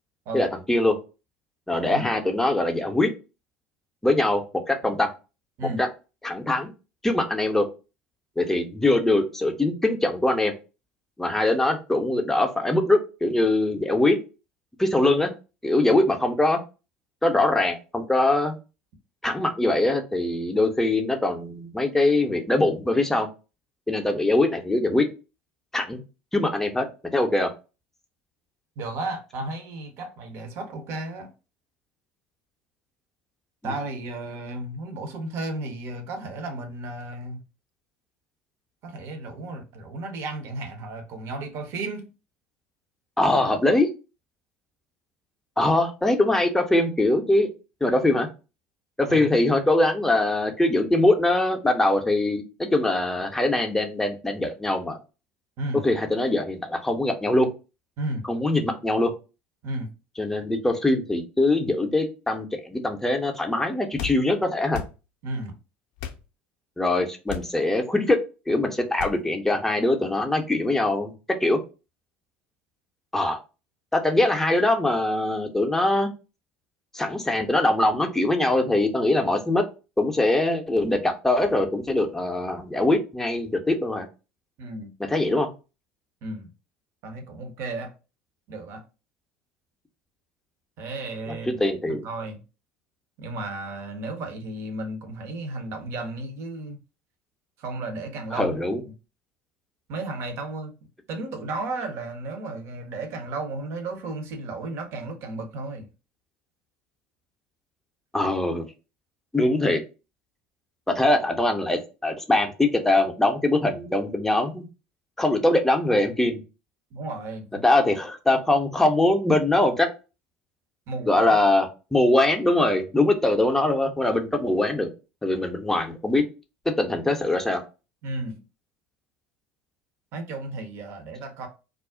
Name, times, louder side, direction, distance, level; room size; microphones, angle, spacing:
voice 1, 0.3-0.9 1.7-3.1 4.0-4.4 4.7-5.1 5.6-5.9 6.2-6.7 7.0-7.7 8.4-10.5 11.2-14.2 14.8-15.3 15.6-16.6 17.2-18.5 19.2-23.3 23.9-25.1 25.7-26.0 26.3-26.9 27.1-27.5 33.6-33.7 43.2-43.9 45.6-47.5 47.8-48.3 49.0-55.0 55.8-57.5 58.3-59.1 60.2-64.8 66.8-68.2 68.5-71.1 71.4-71.6 73.1-73.4 73.9-76.1 76.9-79.6 80.0-84.1 85.1-85.5 91.3-92.0 98.3-98.8 108.1-108.7 109.3-109.8 110.9-114.7 115.2-116.4 117.6-119.9 121.1-124.9 125.2-126.2 126.7-127.6, left 2 dB, 5° left, 0.6 m, -22 dB
voice 2, 28.8-31.3 33.6-37.4 38.8-42.1 49.1-49.4 55.6-55.8 58.0-58.2 59.6-59.9 65.2-65.5 84.6-84.9 86.2-86.5 87.0-87.9 88.5-88.8 90.8-91.6 92.0-92.4 93.2-96.8 97.6-98.6 99.9-100.7 101.1-105.9 116.9-117.6 120.9-121.4 128.0-128.4 130.1-131.5, right 2 dB, 50° right, 0.7 m, -33 dB
sound 1, 64.0-64.2 64.7-64.9 66.0-66.2 67.3-67.5 69.0-69.2, left 9 dB, 55° left, 0.4 m, -33 dB
2.4 x 2.0 x 3.6 m
figure-of-eight pair, 65°, 6 cm